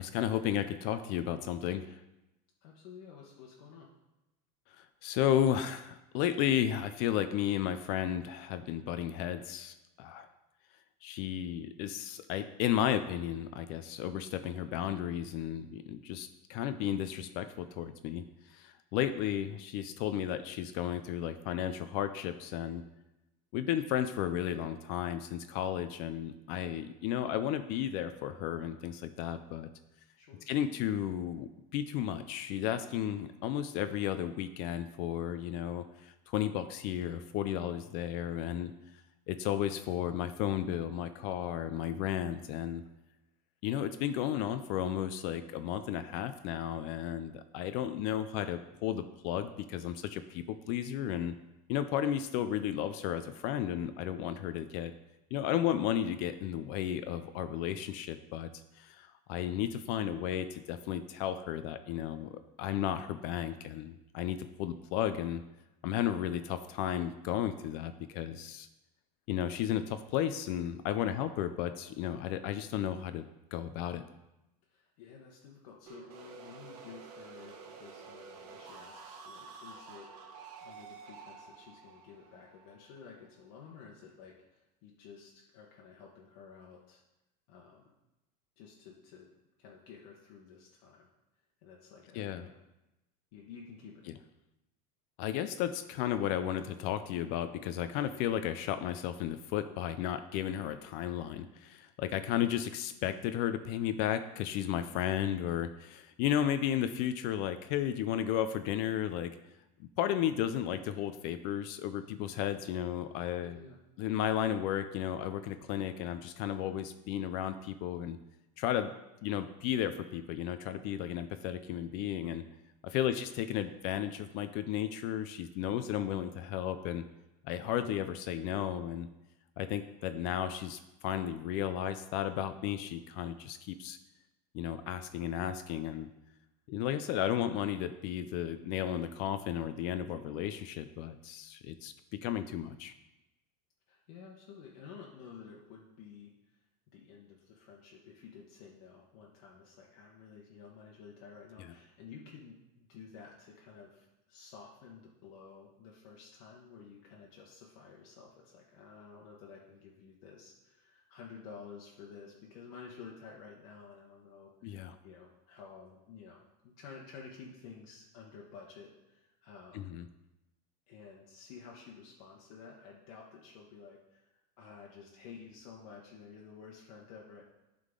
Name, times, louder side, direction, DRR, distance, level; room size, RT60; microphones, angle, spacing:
voice 1, 0.0-2.0 4.8-10.3 11.0-22.8 23.5-29.7 30.5-38.7 39.3-42.8 43.6-51.3 51.7-54.9 55.3-58.5 58.8-65.4 65.8-68.7 69.3-74.0 92.1-92.4 95.2-109.4 109.8-113.6 114.0-118.2 118.6-118.9 119.2-122.4 122.8-127.0 127.4-129.1 129.6-134.0 134.5-136.1 136.7-142.9 164.6-165.0 169.7-170.0, left 10 dB, 45° left, 11 dB, 0.4 m, -33 dB
voice 2, 2.6-3.9 30.2-30.5 71.0-71.1 74.7-87.0 87.5-87.9 88.6-89.3 89.6-91.1 91.6-92.6 93.3-94.1 113.4-113.8 122.9-123.3 143.9-146.6 146.9-169.9 170.9-174.3 174.6-177.4, left 6 dB, 60° left, -2 dB, 1.1 m, -52 dB
sound 1, 75.9-83.6, right 5 dB, 70° right, 1.1 m, -50 dB
11.0 x 3.8 x 3.7 m, 0.96 s
supercardioid pair, 155°, 21 cm